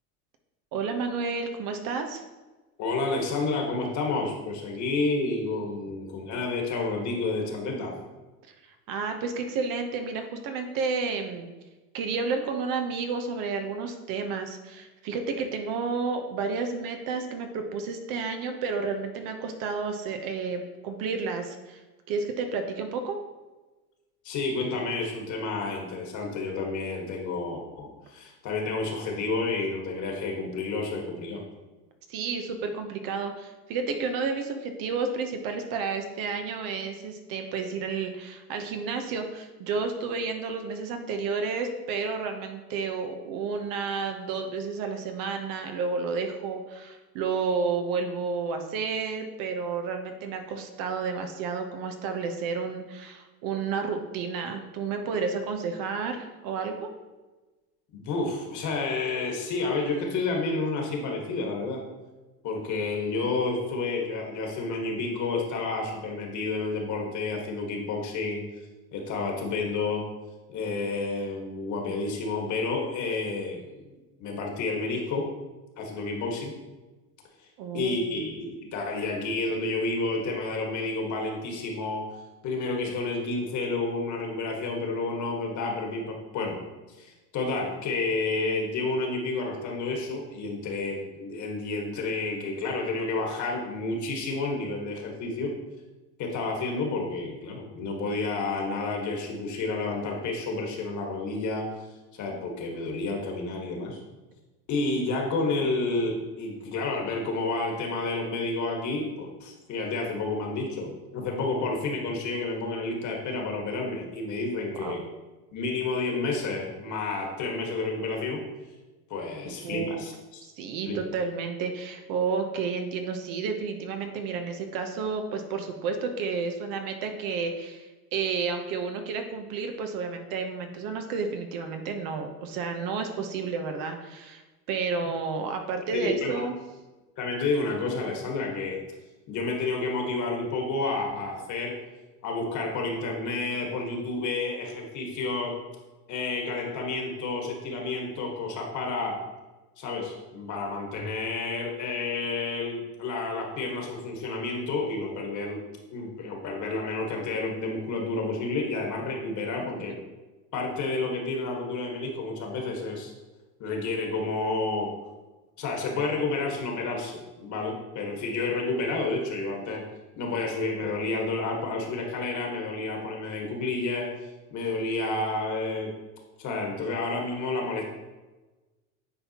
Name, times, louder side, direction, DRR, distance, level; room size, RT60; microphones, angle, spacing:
voice 1, 0.7-2.2 8.9-11.5 11.9-21.8 22.1-23.2 32.1-56.9 77.6-78.3 114.8-115.0 119.4-119.9 120.4-134.4 134.7-136.6, right 5 dB, 50° right, 6 dB, 0.9 m, -31 dB
voice 2, 2.8-7.9 24.2-31.4 57.9-61.8 62.4-68.4 68.9-70.1 70.5-73.9 74.2-75.2 75.8-76.6 77.7-82.1 82.4-86.6 87.0-95.5 96.2-101.7 102.1-104.0 104.7-115.0 115.5-118.4 119.1-120.4 120.9-121.0 135.9-136.3 137.2-138.8 139.3-141.8 142.2-145.6 146.1-149.2 149.8-155.6 155.9-159.9 160.5-163.1 163.6-164.9 165.6-167.1 167.4-169.8 170.2-174.1 174.5-175.9 176.4-177.8, left 3 dB, 40° left, 1 dB, 1.6 m, -30 dB
9.5 x 4.2 x 2.9 m, 1.2 s
hypercardioid pair, 105°, 44 cm